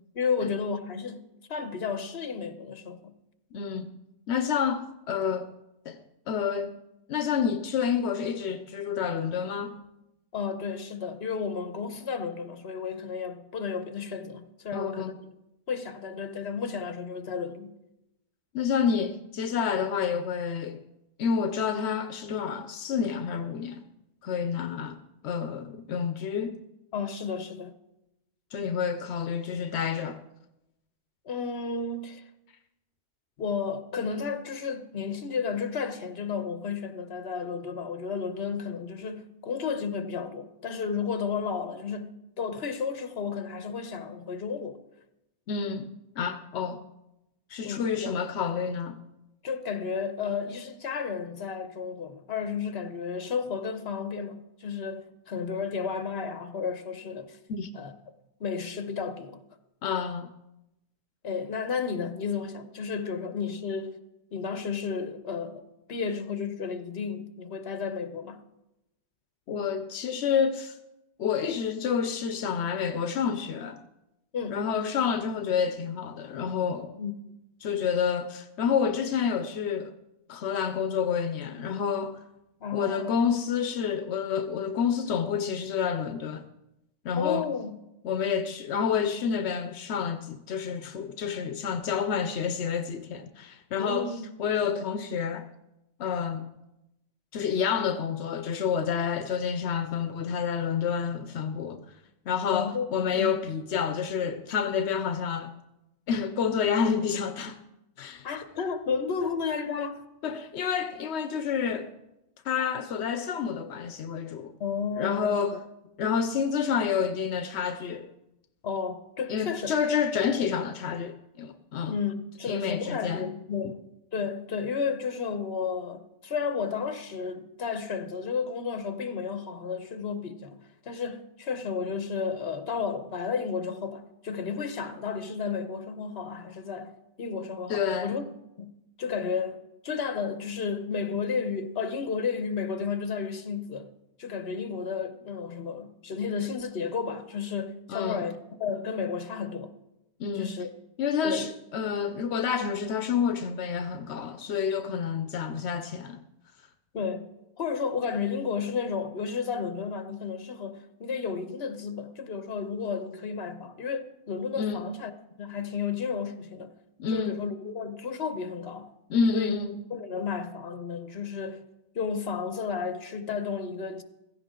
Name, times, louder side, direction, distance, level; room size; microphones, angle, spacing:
voice 1, 0.1-1.2 1.5-3.1 10.3-15.1 15.7-17.7 26.9-27.8 31.3-32.2 33.4-44.8 46.7-46.8 47.6-48.2 49.4-57.4 57.7-57.9 58.4-59.4 61.2-64.0 64.3-65.6 65.9-68.4 74.3-74.6 76.9-77.1 82.6-83.2 87.1-87.8 93.8-94.3 102.5-103.3 108.2-110.0 114.6-115.4 118.6-119.7 121.9-123.8 124.1-130.6 130.8-136.9 137.2-138.3 138.6-138.7 139.0-143.9 144.2-149.7 150.3-150.7 151.2-151.5 156.9-157.3 157.6-165.1 165.4-166.7 167.1-168.9 169.3-169.5 169.9-171.6 171.9-174.0, left 6 dB, 70° left, 1.2 m, -32 dB
voice 2, 3.5-3.9 4.3-5.5 5.9-6.0 6.3-6.8 7.1-9.8 14.7-15.2 18.5-20.8 21.2-23.8 24.2-26.6 28.5-30.2 45.5-46.8 47.5-49.0 57.5-57.8 59.8-60.3 69.5-70.8 71.2-73.8 74.5-77.0 77.6-79.9 80.3-82.2 82.7-86.5 87.0-87.5 88.0-94.1 94.4-95.5 96.0-96.5 97.3-102.0 102.3-105.5 106.1-107.6 108.0-108.3 110.2-111.9 112.4-114.5 115.0-115.6 116.0-118.1 119.3-121.9 122.5-123.2 123.6-123.7 137.7-138.1 147.9-148.2 150.2-150.6 151.0-156.2 164.6-164.8 167.0-167.4 169.1-169.9, left 7 dB, 90° left, 1.0 m, -29 dB
16.0 x 15.0 x 3.7 m
omnidirectional pair, 1.1 m